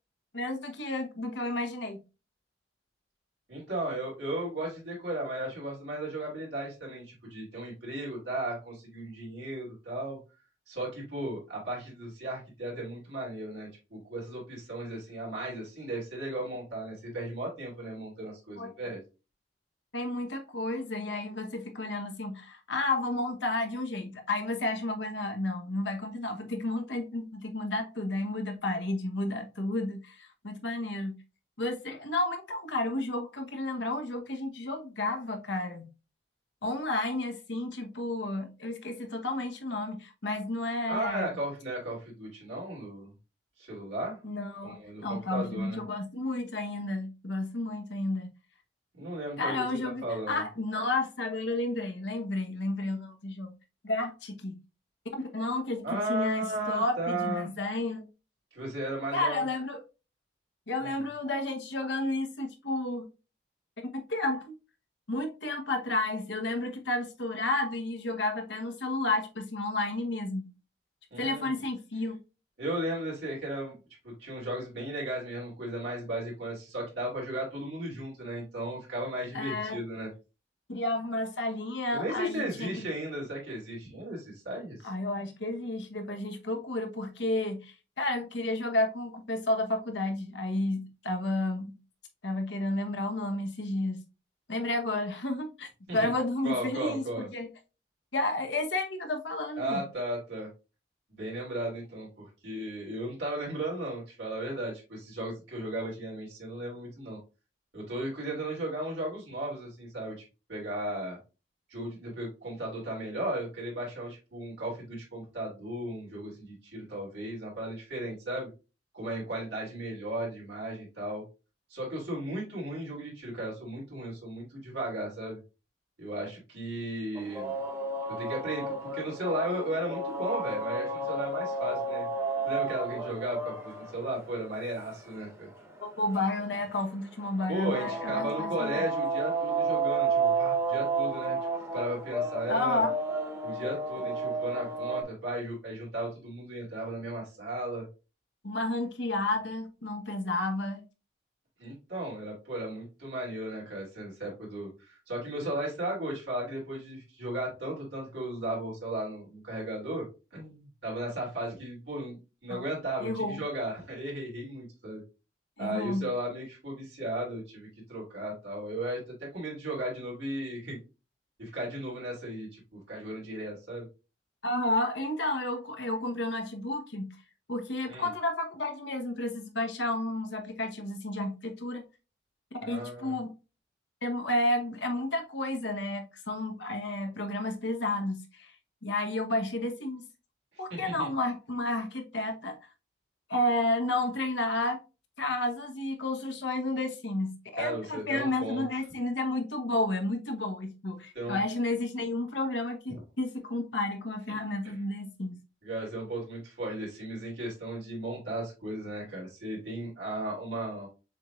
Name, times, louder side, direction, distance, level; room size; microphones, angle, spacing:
voice 1, 0.3-2.0 18.6-18.7 19.9-31.1 31.6-35.9 36.6-41.3 44.2-44.8 45.0-48.3 49.4-53.5 53.8-54.6 55.2-58.0 59.1-59.8 60.7-63.1 63.9-64.5 65.1-70.5 71.2-72.2 79.3-79.8 80.7-82.9 84.8-91.8 92.2-94.0 94.5-97.5 98.1-99.8 135.8-138.7 142.5-143.0 148.4-150.8 162.5-162.6 163.0-163.4 165.6-166.1 174.4-177.1 177.5-181.8 182.7-183.3 184.0-188.5 188.8-190.0 190.6-192.6 193.3-194.8 195.2-205.4, left 2 dB, 85° left, 1.0 m, -31 dB
voice 2, 3.5-10.2 10.7-19.0 40.9-43.1 43.6-44.2 44.6-45.8 49.0-50.4 55.8-57.5 58.5-59.4 60.8-61.0 71.1-71.5 72.6-73.8 74.0-80.1 81.9-84.9 95.9-96.1 96.4-97.2 99.5-100.5 101.1-107.2 107.7-110.2 110.5-111.2 111.7-118.5 118.9-121.2 121.7-125.4 126.0-127.5 128.1-132.1 132.4-135.5 137.5-141.4 141.7-142.8 143.4-147.9 151.6-160.0 160.3-165.0 165.6-170.8 171.4-173.9 177.9-178.1 182.6-183.1 190.7-191.1 197.6-198.6 201.1-201.4 204.6-204.7 205.6-210.9, right 1 dB, 80° right, 2.9 m, -35 dB
sound 1, 127.2-145.0, right 3 dB, 15° right, 0.8 m, -32 dB
7.1 x 3.1 x 2.3 m
head